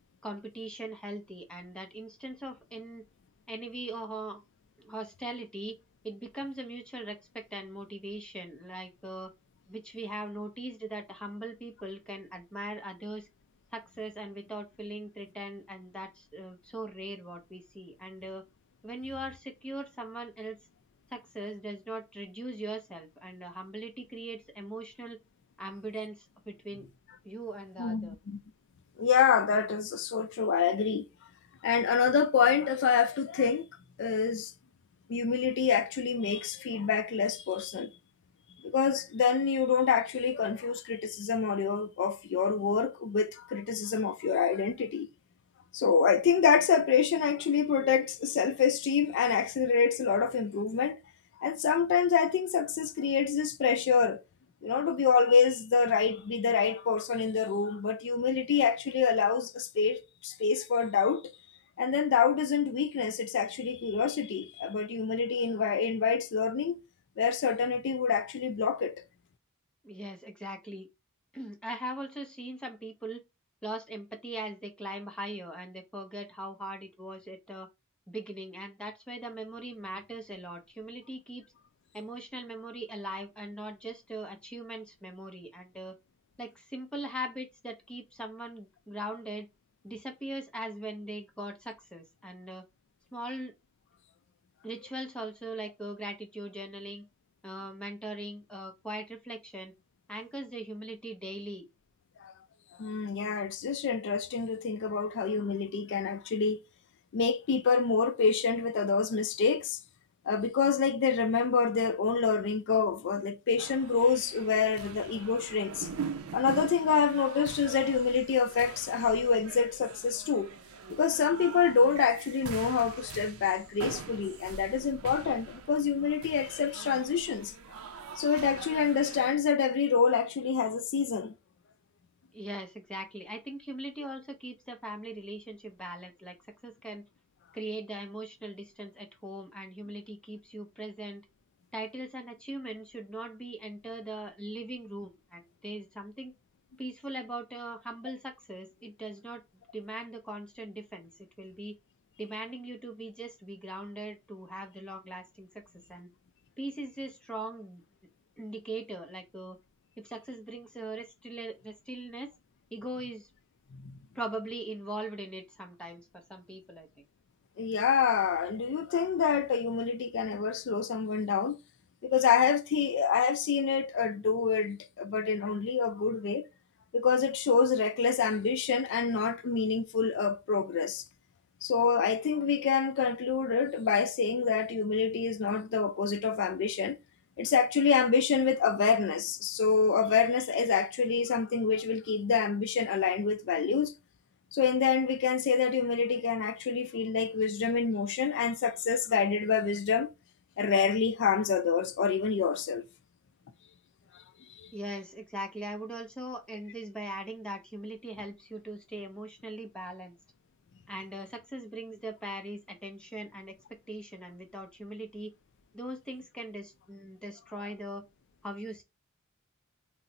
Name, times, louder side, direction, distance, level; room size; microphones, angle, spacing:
voice 1, 0.2-3.0 3.5-4.4 4.8-5.8 6.0-9.3 9.7-13.3 13.7-18.4 18.8-20.6 21.1-25.2 25.6-26.9 27.2-28.2 69.8-70.9 71.3-73.2 73.6-77.7 78.1-81.4 81.9-86.0 86.4-89.5 89.8-92.7 93.1-93.5 94.6-97.1 97.4-99.7 100.1-101.7 132.3-136.4 136.6-137.1 137.5-141.2 141.7-146.3 146.8-151.1 151.4-151.8 152.2-156.1 156.6-157.8 158.4-159.6 160.0-162.3 162.7-163.3 164.1-167.0 204.7-210.2 210.9-213.5 213.9-215.3 215.7-218.0 218.4-218.8, right 1 dB, 5° left, 0.6 m, -41 dB
voice 2, 27.8-28.4 29.0-31.1 31.6-33.7 34.0-34.5 35.1-37.9 38.6-45.1 45.7-51.0 51.4-54.2 54.6-61.3 61.8-66.8 67.2-69.0 102.2-102.3 102.8-106.6 107.1-109.8 110.3-115.9 116.3-120.5 120.9-127.5 128.2-131.3 163.7-163.9 167.6-171.6 172.0-176.5 176.9-181.0 181.6-187.0 187.4-193.9 194.5-200.1 200.6-202.8 204.6-204.7, left 6 dB, 55° left, 0.4 m, -27 dB
sound 1, 113.6-129.4, right 6 dB, 75° right, 0.5 m, -43 dB
3.9 x 2.0 x 2.6 m
head